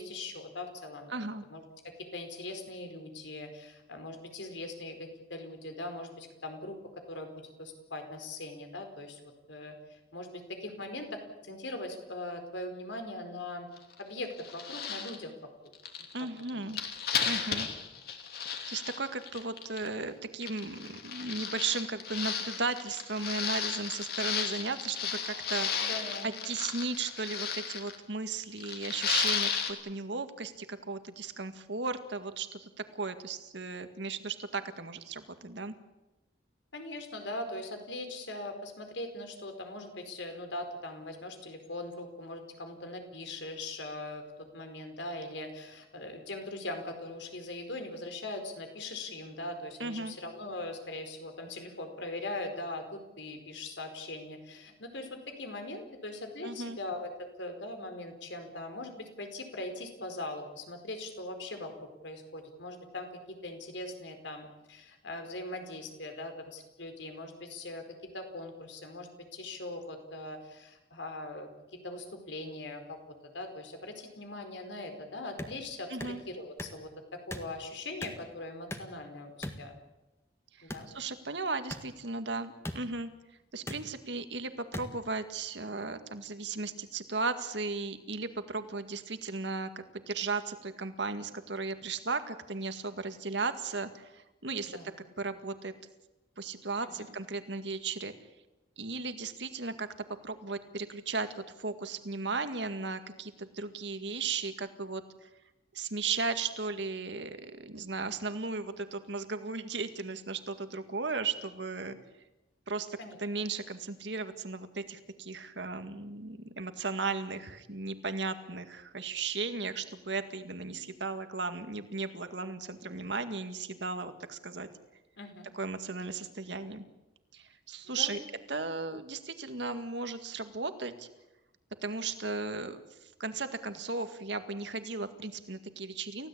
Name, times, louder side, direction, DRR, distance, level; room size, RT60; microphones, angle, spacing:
voice 1, 0.0-1.2 1.5-1.6 2.1-6.8 7.1-13.7 14.0-15.3 16.2-16.6 25.8-26.3 36.7-44.3 44.5-67.8 68.1-71.5 71.8-79.3 79.6-79.8 80.6-80.9 94.6-94.9 96.8-97.1 113.0-113.2 125.2-125.5 127.8-128.2, left 2 dB, 85° left, 6 dB, 4.7 m, -41 dB
voice 2, 1.1-1.5 16.1-16.8 17.3-17.7 18.7-25.8 26.2-35.7 49.8-50.1 56.4-56.8 75.9-76.2 80.9-83.1 83.5-95.7 96.4-98.1 98.8-99.9 100.2-105.3 105.7-112.0 112.7-124.7 125.5-126.8 127.3-128.2 128.5-131.1 131.8-136.3, right 4 dB, 75° right, 9 dB, 2.0 m, -36 dB
sound 1, 13.8-13.9 14.3-15.2 15.7-19.9 20.4-28.0 28.6-29.7, left 7 dB, 55° left, 3.0 m, -34 dB
sound 2, 75.4-75.5 76.0-76.2 76.6-76.8 77.3-77.5 78.0-78.2 78.7-78.9 79.4-79.6 80.7-80.9 81.7-81.8 82.6-82.8 83.7-83.8 84.7-84.9, left 1 dB, 15° left, 1.8 m, -38 dB
29.5 x 16.0 x 8.6 m, 1.0 s
head